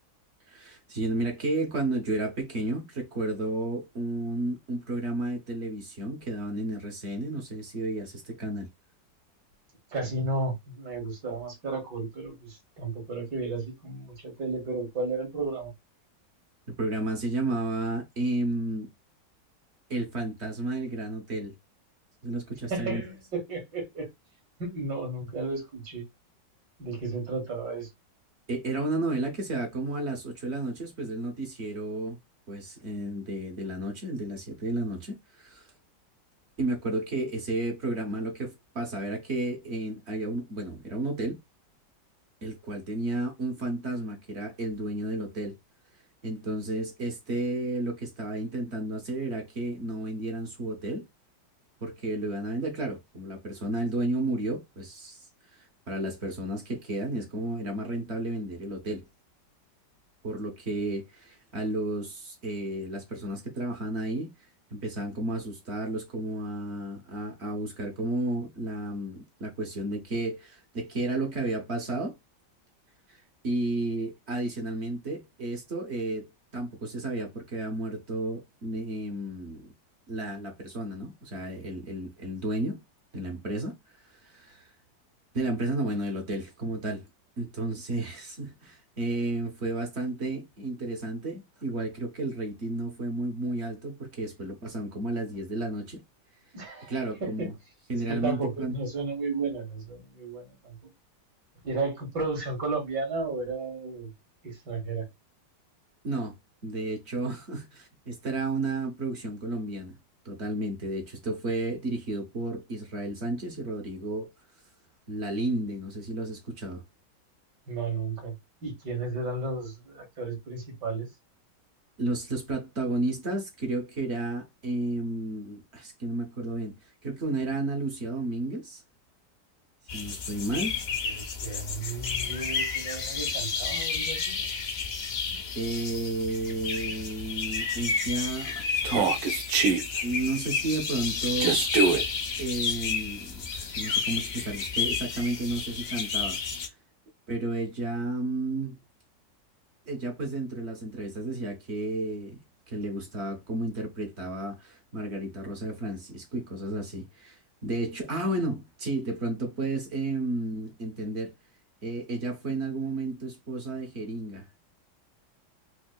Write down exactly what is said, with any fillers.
Sí, mira que cuando yo era pequeño recuerdo un, un programa de televisión que daban en R C N, no sé si veías este canal. Casi no, me gustaba más Caracol, pero pues tampoco era que viera así como mucha tele, pero ¿cuál era el programa? El programa se llamaba em, El fantasma del Gran Hotel. ¿Sí lo escuchaste alguna vez? No, nunca lo escuché. ¿De qué se trataba eso? E- Era una novela que se da como a las ocho de la noche después del noticiero pues eh, de, de la noche, el de las siete de la noche. Y me acuerdo que ese programa lo que pasaba era que en, había un, bueno, era un hotel, el cual tenía un fantasma que era el dueño del hotel. Entonces, este lo que estaba intentando hacer era que no vendieran su hotel, porque lo iban a vender, claro, como la persona, el dueño murió, pues para las personas que quedan es como era más rentable vender el hotel. Por lo que a los, eh, las personas que trabajan ahí empezaban como a asustarlos, como a, a- a buscar como la, la cuestión de que, de qué era lo que había pasado. Y adicionalmente, esto eh, tampoco se sabía por qué había muerto em, la, la persona, ¿no? O sea, el, el- el dueño de la empresa. De la empresa, no, bueno, del hotel como tal. Entonces, eh, fue bastante interesante. Igual creo que el rating no fue muy, muy alto porque después lo pasaron como a las diez de la noche. Y claro, como Es que generalmente tampoco, cuando... no suena muy buena, no suena muy buena tampoco. ¿Era co- producción colombiana o era extranjera? No, de hecho, esta era una producción colombiana, totalmente. De hecho, esto fue dirigido por Israel Sánchez y Rodrigo Lalinde, no sé si lo has escuchado. No, nunca. ¿Y quiénes eran los actores principales? Los, los protagonistas creo que era, em, es que no me acuerdo bien, creo que una era Ana Lucía Domínguez, si no estoy mal. Lucía Domínguez era una que cantaba o algo así. Eh, ella, mira, Talk is cheap. no sé si de pronto, Just do it. em, no sé cómo explicar, es que exactamente no sé si cantaba, pero ella, mm, ella pues dentro de las entrevistas decía que, que le gustaba cómo interpretaba Margarita Rosa de Francisco y cosas así. De hecho, ah, bueno, sí, de pronto puedes em, entender, eh, ella fue en algún momento esposa de Jeringa.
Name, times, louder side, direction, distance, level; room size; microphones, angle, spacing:
voice 1, 0.5-8.7 16.8-18.9 19.9-21.5 22.2-23.0 28.5-32.2 32.5-35.7 36.6-41.4 42.4-45.5 46.2-51.0 51.8-55.2 55.9-59.1 60.2-64.3 64.7-72.1 73.1-73.2 73.4-79.7 80.1-82.8 83.1-83.8 84.1-84.7 85.3-87.0 87.4-96.0 96.9-97.5 97.9-98.7 106.0-106.4 106.6-110.0 110.2-114.3 115.1-116.8 122.0-126.7 127.0-128.8 129.9-130.8 135.5-139.1 140.0-141.6 142.4-146.4 147.3-148.8 149.9-152.4 152.7-161.3 161.8-164.5, right 2 dB, 50° right, 0.9 m, -32 dB
voice 2, 9.9-15.7 22.7-24.1 24.6-26.0 26.8-27.9 96.5-96.9 97.4-97.5 98.1-100.8 101.6-104.1 104.4-105.1 117.7-118.3 118.6-121.1 131.1-134.4, right 3 dB, 70° right, 2.1 m, -33 dB
sound 1, 129.9-146.7, left 5 dB, 55° left, 0.7 m, -31 dB
Human voice, 138.8-139.8 141.4-142.0, right 6 dB, 90° right, 1.5 m, -24 dB
4.2 x 2.7 x 2.2 m
omnidirectional pair, 1.9 m